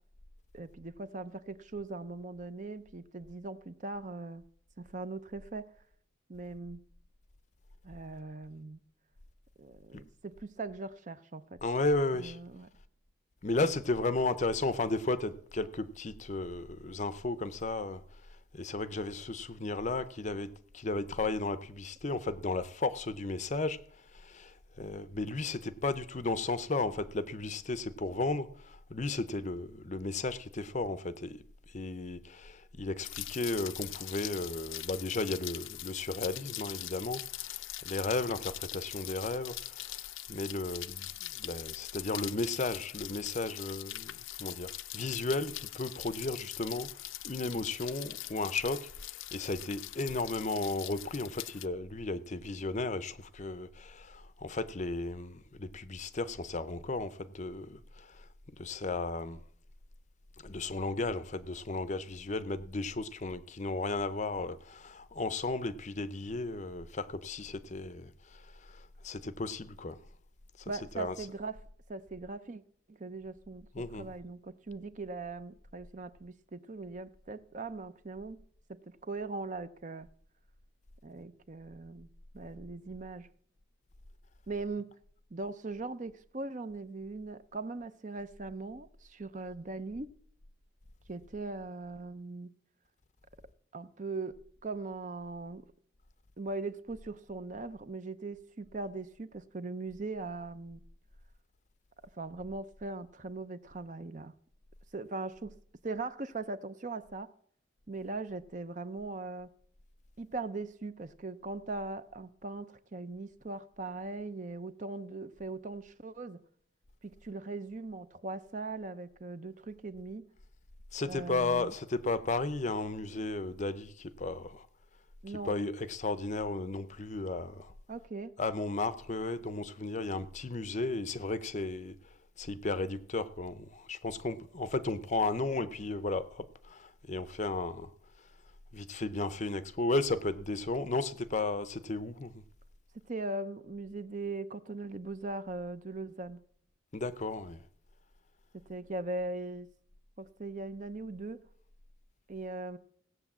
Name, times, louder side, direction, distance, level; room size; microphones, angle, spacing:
voice 1, 0.5-4.4 4.8-5.7 6.3-6.8 7.8-8.8 9.6-11.6 12.2-12.7 70.7-71.6 71.9-72.6 72.9-78.4 78.7-80.1 81.0-82.1 82.3-83.3 84.5-84.9 85.3-90.1 91.1-92.5 93.7-95.7 96.4-100.8 102.1-104.3 104.9-105.6 105.8-107.3 107.9-109.5 110.2-116.4 117.0-120.3 121.1-121.7 125.2-125.6 127.9-128.3 143.0-146.4 148.7-149.7 150.2-151.4 152.3-152.8, right 3 dB, 35° right, 0.6 m, -40 dB
voice 2, 11.6-12.4 13.4-31.4 31.7-58.3 58.6-59.4 60.4-70.0 70.6-71.1 73.7-74.1 120.9-124.7 125.4-127.7 128.4-137.9 138.2-138.3 138.7-142.4 146.9-147.6, left 2 dB, 35° left, 0.6 m, -34 dB
Rain, 33.0-51.7, left 15 dB, 75° left, 0.6 m, -42 dB
17.0 x 8.0 x 7.3 m
head